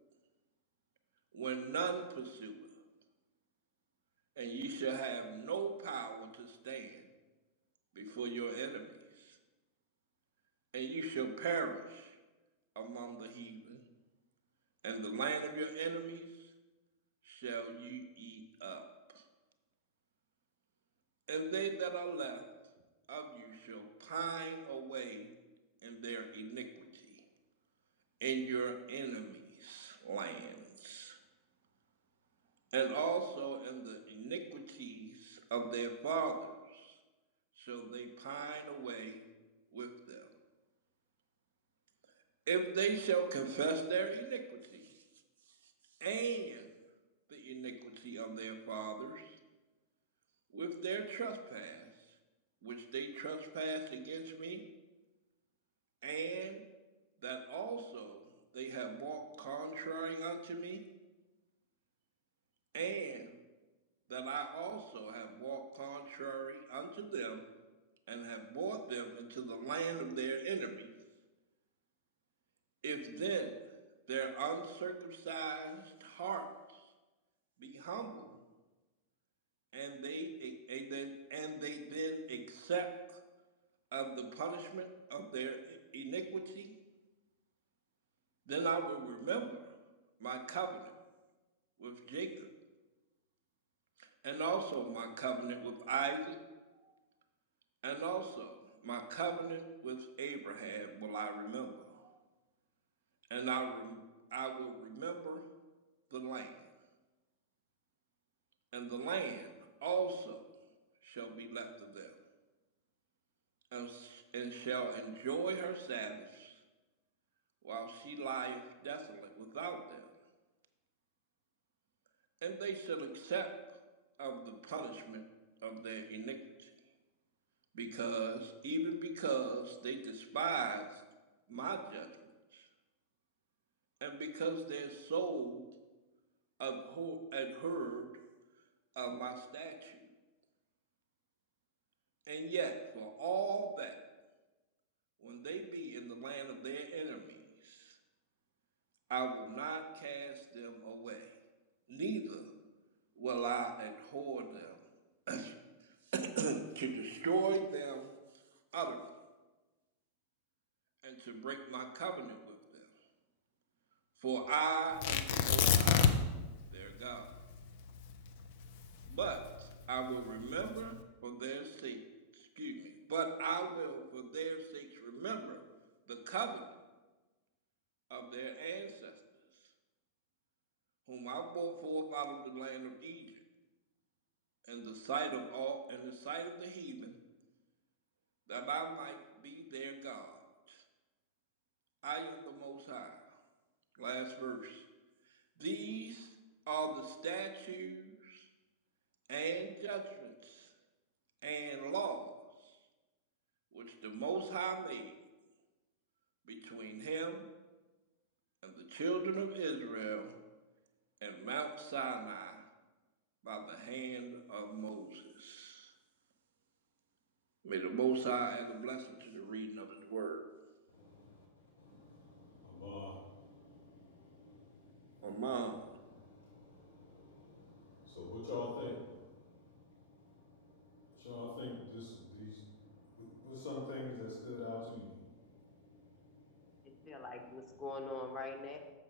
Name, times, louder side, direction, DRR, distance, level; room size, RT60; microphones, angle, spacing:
voice 1, 1.3-2.7 4.4-7.0 7.9-9.4 10.7-12.2 12.8-13.8 14.8-16.5 17.2-18.8 19.1-19.2 21.3-22.4 23.1-25.3 25.8-27.2 28.2-31.2 32.7-37.0 37.6-39.2 39.7-40.3 42.5-45.0 46.0-46.7 47.3-49.4 50.5-51.9 52.6-54.6 56.0-56.6 57.2-58.2 58.5-60.8 62.7-63.3 64.1-67.4 68.1-70.9 72.8-73.5 74.1-76.8 77.6-78.4 79.7-83.2 83.9-86.8 88.5-89.6 90.2-90.9 91.8-92.5 94.0-96.4 97.8-98.6 98.8-102.1 103.3-104.0 104.3-105.4 106.1-106.5 108.7-109.5 109.8-110.4 111.0-112.1 113.7-116.6 117.6-120.0 122.4-123.5 124.2-125.2 125.6-126.7 127.7-131.0 131.5-132.1 132.5-132.7 134.0-135.6 136.6-138.1 139.0-140.0 142.3-144.0 145.2-148.0 149.1-151.3 151.9-152.5 153.2-154.8 155.3-155.5 156.1-158.1 158.7-159.0 161.0-162.9 164.2-166.1 166.7-167.3 169.1-172.0 172.3-175.6 176.1-176.7 178.1-179.1 181.1-183.3 184.7-187.1 188.5-190.4 190.7-190.8 192.0-193.2 194.0-194.8 195.6-196.3 196.7-198.5 199.3-200.7 201.4-202.3 203.7-205.1 206.5-207.4 208.6-210.3 211.2-212.6 213.4-215.9 217.6-220.4 225.2-225.8, right 5 dB, 60° right, 8 dB, 0.7 m, -39 dB
Tearing, 165.0-166.4 166.7-166.8 167.3-169.7 170.4-170.9, left 8 dB, 50° left, 0.5 m, -29 dB
voice 2, 220.9-221.4 221.8-225.4 226.1-237.1, left 3 dB, 75° left, -6 dB, 2.4 m, -48 dB
voice 3, 236.8-238.9, left 2 dB, 20° left, 3 dB, 1.1 m, -44 dB
7.2 x 5.5 x 5.0 m, 1.2 s
figure-of-eight pair, 90°, 0 cm